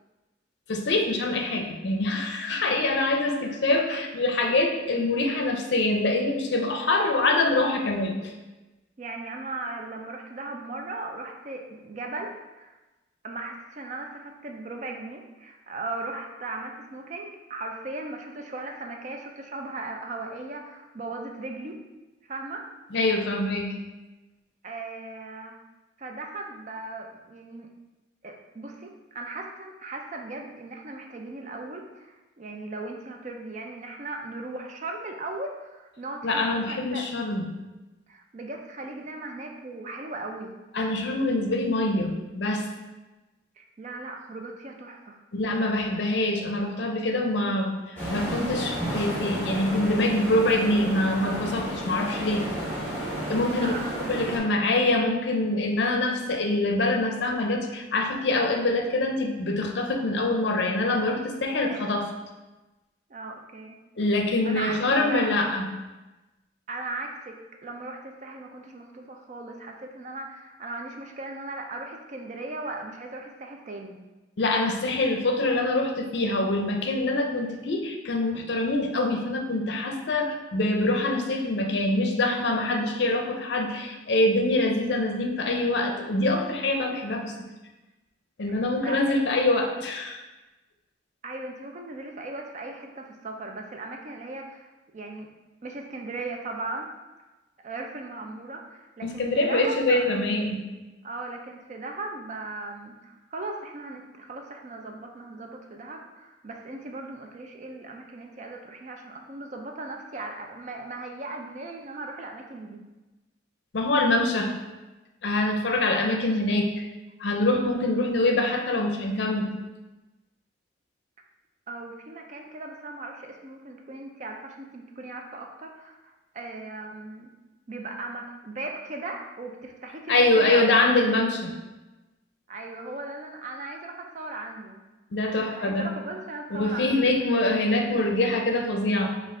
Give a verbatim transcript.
في الصيف مش هاعمل أي حاجة، يعني حقيقي أنا عايزة استكشاف للحاجات المريحة نفسيًا، لإن مش هيبقى حَر وعدم راحة كمان. يعني أنا لمّا رُحت دهب مرّة، رُحت جبل ما حسيتش إن أنا استفدت بربع جنيه. آآ رُحت عملت snorkeling حرفيًا ما شُفتش ولا سمكية، شُفت شُعب ه هوائية بوّظت رجلي، فاهمة؟ أيوه فاهماكِ. آآ فدهب يعني أ بُصّي، أنا حاسة حاسة بجد إن إحنا محتاجين الأول، يعني لو أنتِ هترضي يعني إن إحنا نروح شرم الأول، نقعد لأ فيها أنا مثلًا باحب ت الشرم. بجد خليج نعمة هناك وحلوة أوي. أنا شرم بالنسبة لي مَيّة بس. لا، لأ، خروجات فيها تحفة. لأ ما باحبهاش، أنا رُحتها قبل كده وما ما كنتش ب ب يعني باندماج بربع جنيه، ما ما اتبسطتش ما أعرفش ليه. ممكن لأ. الgroup اللي كان معايا، ممكن إن أنا نفس البلد نفسها ما جاتش عارفة في أوقات بلاد كده أنتِ بتخطفِك من أول مرّة، يعني أنا لمّا رُحت الساحل اتخطفت. آه، أوكي. لكن أنا ع شرم أنا لأ. أنا عكسِك، لمّا رُحت الساحل ما كنتش مخطوفة خالص، حسيت إن أنا أنا ما عنديش مشكلة إن أنا أروح إسكندرية ومش عايزة أروح الساحل تاني. لأ أنا الساحل الفترة اللي أنا رُحت فيها والمكان اللي أنا كنت فيه كانوا محترمين أوي، فأنا كنت حاسة ب براحة نفسية في المكان، مش زحمة، ما حدش ليه علاقة بحد، آآ الدنيا لذيذة، نازلين في أي وقت، ودي أكتر حاجة بقى باحبها في السفر، إن أنا ممكن أنزل في أي وقت. أيوه، أنتِ ممكن تنزلي في أي وقت في أي حتة في السفر، بس الأماكن اللي هي يعني مش إسكندرية طبعًا، غير في المعمورة، لكن في إسكندرية ما بقتش زي دهب زمان. آه، لكن في دهب آمم، خلاص إحنا هنت خلاص إحنا ضبّطنا هنضبّط في دهب، بس أنتِ برضه ما قُلتليش إيه الأماكن اللي أنتِ عايزة تروحيها عشان أكون مضبّطة نفسي على الأ م مهيّئة دماغي إن أنا هاروح الأماكن دي. ما هو الممشى، هنتفرج على أماكن هناك، هنروح ممكن نروح نويبع حتى لو مش هنكمّل. آه، وفي مكان كده بس أنا ما أعرفش اسمه ممكن تكوني أنتِ عارفاه عشان أنتِ بتكوني عارفة أكتر، آمم، بيبقى مك باب كده وبتفتحيه أيوه، تنزلي أيوه ده على عند الممشى. أيوه هو ده اللي أنا أنا عايزة أروح أتصوّر عنده، ده يعني تحفة عايزة ده، أروح بس عشان أتصوّر وفي عنده. هناك م هناك مُرجحة كده فظيعة.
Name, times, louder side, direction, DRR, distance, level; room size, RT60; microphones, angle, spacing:
voice 1, 0.7-8.3 22.9-23.8 36.2-37.6 40.7-42.7 45.3-52.5 53.3-53.7 54.1-62.1 64.0-65.7 74.4-87.3 88.4-90.2 99.0-100.7 113.7-114.5 115.2-116.7 117.2-119.5 130.1-131.5 135.1-135.9 136.5-139.1, left 2 dB, 65° left, 2 dB, 0.5 m, -25 dB
voice 2, 9.0-12.8 13.2-21.8 22.2-22.7 24.6-25.6 26.0-27.7 28.2-37.1 38.1-40.5 43.6-45.2 53.5-54.2 61.6-61.9 63.1-63.8 64.4-65.3 66.7-74.0 82.7-83.0 88.5-89.2 91.2-95.3 95.6-96.9 97.6-100.0 101.0-112.8 121.7-127.3 127.7-131.0 132.5-134.8 135.5-137.1, right 2 dB, 40° right, 2 dB, 0.4 m, -38 dB
sound 1, 48.0-54.4, equal, 10° left, 1.3 m, -32 dB
5.3 x 2.4 x 3.7 m, 1.1 s
head